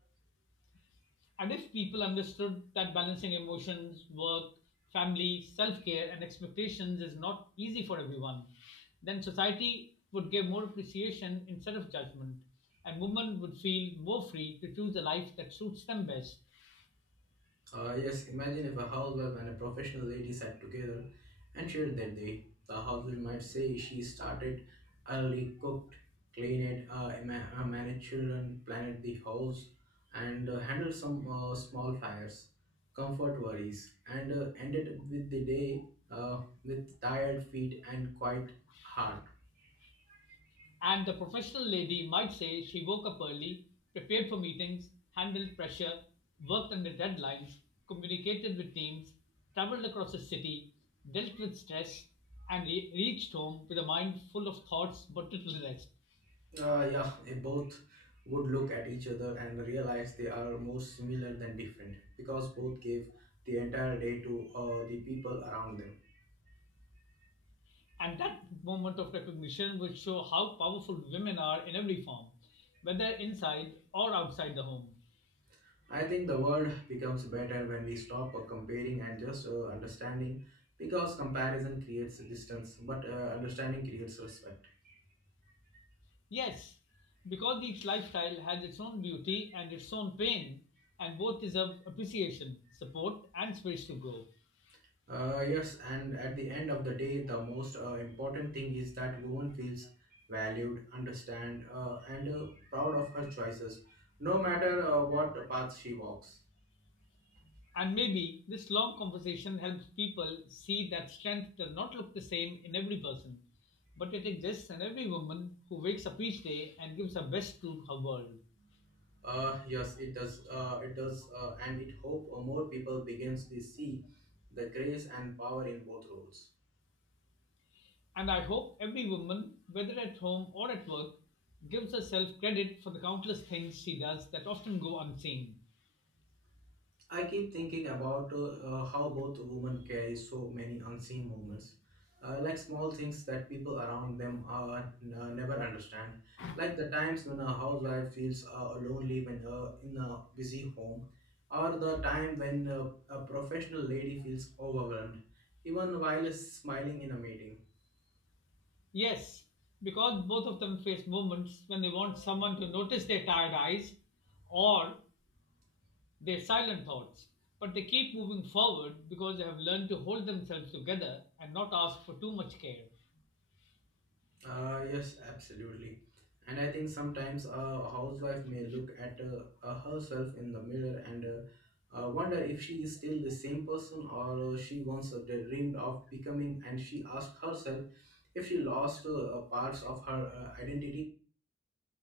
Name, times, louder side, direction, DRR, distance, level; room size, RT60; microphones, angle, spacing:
voice 1, 1.4-4.5 4.9-9.8 10.1-12.4 12.8-16.3 16.6-16.8 40.8-43.6 43.9-44.9 45.1-46.0 46.4-47.6 47.9-49.0 49.6-50.6 51.0-52.0 52.5-55.8 68.0-72.3 72.8-74.9 86.3-86.7 87.2-90.6 91.0-94.2 107.7-113.4 114.0-118.4 128.1-131.1 131.6-135.5 146.4-146.6 158.9-159.4 159.8-163.9 164.5-165.0 166.2-167.1 167.6-172.9, left 5 dB, 70° left, 8 dB, 0.4 m, -36 dB
voice 2, 17.7-21.0 21.5-22.4 22.7-24.6 25.1-25.8 26.4-29.6 30.1-32.4 32.9-35.8 36.1-38.4 38.8-39.2 40.1-40.2 40.6-40.7 56.5-62.0 62.2-63.0 63.5-65.9 75.9-80.4 80.8-84.5 84.8-84.9 95.1-99.9 100.1-106.4 119.2-124.0 124.5-126.5 137.1-141.7 142.2-151.0 151.5-155.2 155.6-157.5 174.4-175.9 176.4-181.4 181.9-191.0, equal, 50° right, 0 dB, 1.0 m, -37 dB
3.9 x 2.2 x 2.6 m, 0.38 s
head